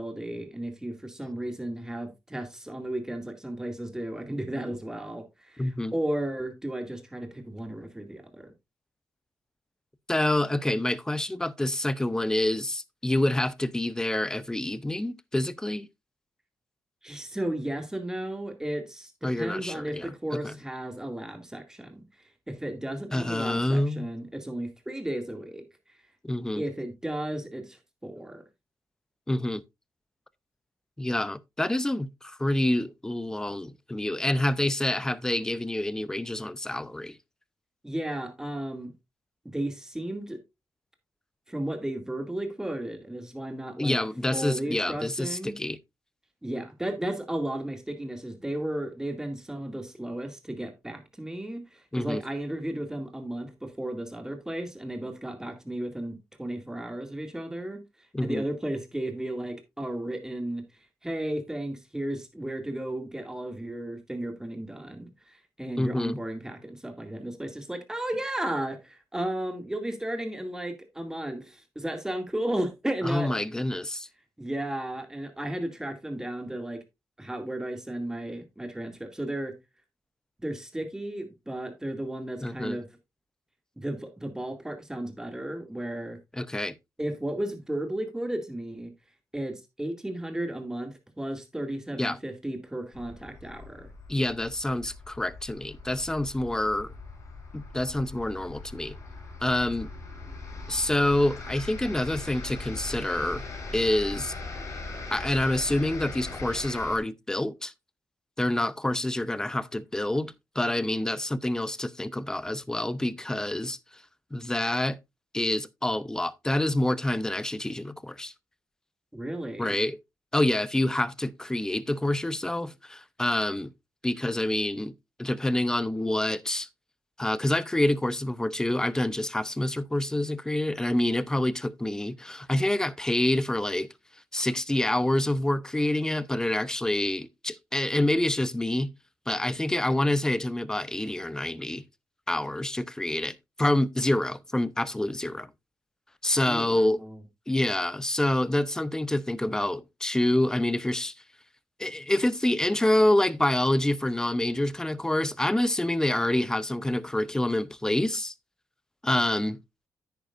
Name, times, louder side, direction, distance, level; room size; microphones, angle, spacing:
voice 1, 0.0-8.5 17.0-22.0 22.5-26.0 26.6-28.4 37.8-38.9 39.4-40.4 41.5-44.0 44.3-45.6 46.4-57.8 58.2-60.6 61.0-73.3 74.4-76.8 77.2-79.5 80.4-82.9 83.8-86.2 87.0-88.9 89.3-93.9 119.1-119.8 146.5-147.2, right 1 dB, 10° right, 2.4 m, -34 dB
voice 2, 5.6-5.9 10.1-15.9 19.2-20.1 20.4-20.5 23.1-24.1 26.2-26.6 29.3-29.6 31.0-37.2 43.8-45.8 51.9-52.2 58.1-58.4 65.8-66.2 73.0-74.1 82.4-82.8 86.3-86.7 92.0-92.2 94.1-96.9 97.5-99.0 99.4-99.9 100.7-103.4 103.7-104.3 105.1-107.7 108.4-114.0 114.3-115.0 115.3-118.3 119.6-120.0 120.3-123.7 124.0-124.9 125.2-126.7 127.2-133.9 134.3-138.9 139.3-141.8 142.3-145.5 146.2-147.0 147.5-151.1 151.8-158.3 159.0-159.6, left 1 dB, 10° left, 0.6 m, -27 dB
sound 1, 92.9-107.0, left 3 dB, 45° left, 4.7 m, -40 dB
9.9 x 9.2 x 2.5 m
cardioid pair, 105°, 7 cm